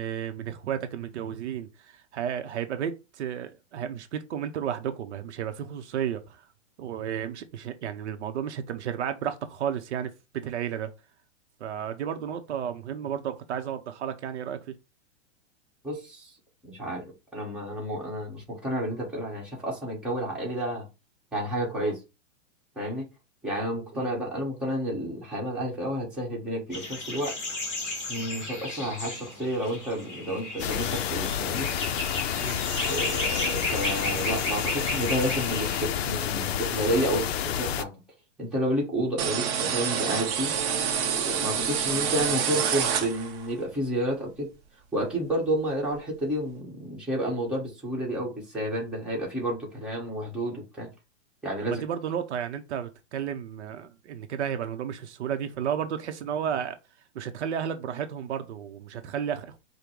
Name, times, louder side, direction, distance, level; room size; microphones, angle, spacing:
voice 1, 0.0-6.5 6.8-10.1 10.4-10.9 11.6-14.6 23.9-24.1 32.4-32.6 51.6-56.8 57.1-59.6, right 9 dB, 65° right, 0.7 m, -32 dB
voice 2, 15.8-16.3 16.6-17.0 17.3-20.9 21.3-22.0 22.8-23.1 23.4-27.3 28.1-31.7 32.8-37.9 38.4-40.5 41.2-44.5 44.9-50.9 51.4-51.8, right 1 dB, ahead, 1.3 m, -30 dB
sound 1, 26.7-35.9, left 1 dB, 15° left, 1.7 m, -34 dB
sound 2, 30.6-37.8, left 9 dB, 55° left, 0.6 m, -29 dB
sound 3, 39.2-43.5, right 7 dB, 30° right, 0.7 m, -27 dB
5.1 x 2.2 x 4.5 m
hypercardioid pair, 160°, 37 cm